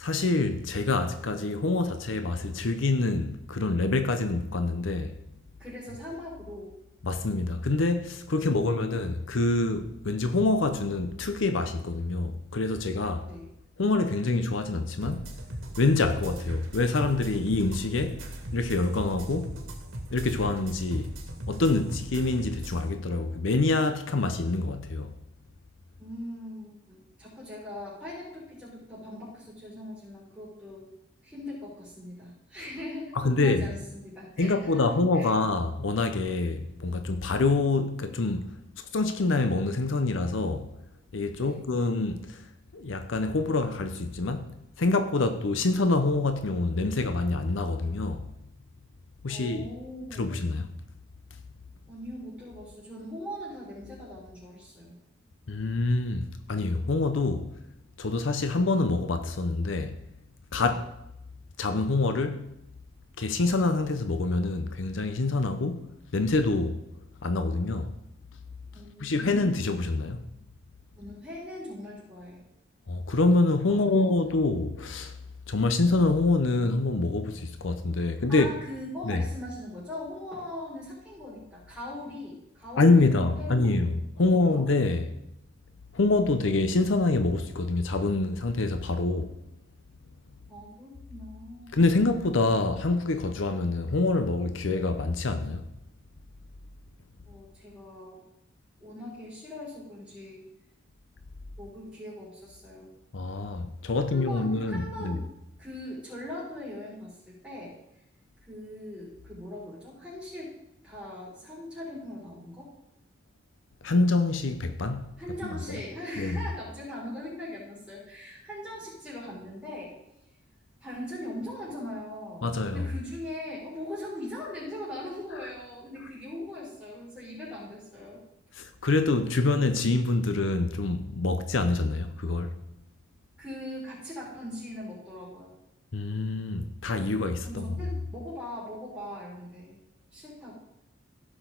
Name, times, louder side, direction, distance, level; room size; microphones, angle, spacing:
voice 1, 0.0-5.2 7.0-13.3 13.8-15.3 15.8-18.2 18.5-19.5 20.1-21.1 21.5-25.1 33.1-33.7 34.4-38.5 38.9-40.7 41.1-42.4 42.7-48.3 49.2-49.6 50.1-50.7 55.5-57.5 58.0-60.0 60.5-60.8 61.6-62.5 63.2-65.9 66.1-66.8 67.2-67.9 69.0-70.2 72.9-75.1 75.5-78.5 79.0-79.2 82.8-85.1 85.9-89.3 91.7-95.6 103.1-105.2 113.8-115.1 115.4-115.8 116.2-116.4 122.4-122.9 128.6-132.5 135.9-137.7, left 3 dB, 75° left, 0.7 m, -26 dB
voice 2, 5.6-6.7 8.4-9.0 13.2-13.5 26.0-30.9 31.2-35.3 41.4-41.6 49.3-50.6 51.9-55.0 60.6-60.8 68.7-69.5 70.3-70.4 71.0-72.5 73.7-74.0 78.3-83.8 84.2-84.6 90.5-91.8 97.3-98.2 98.8-100.4 101.6-102.9 104.1-105.3 105.6-107.7 108.5-110.5 110.8-112.7 115.2-119.9 120.8-128.2 133.4-135.6 137.4-139.8 140.1-140.6, left 1 dB, 5° right, 4.5 m, -40 dB
sound 1, 15.0-22.8, equal, 80° right, 2.0 m, -38 dB
15.5 x 6.3 x 3.9 m
head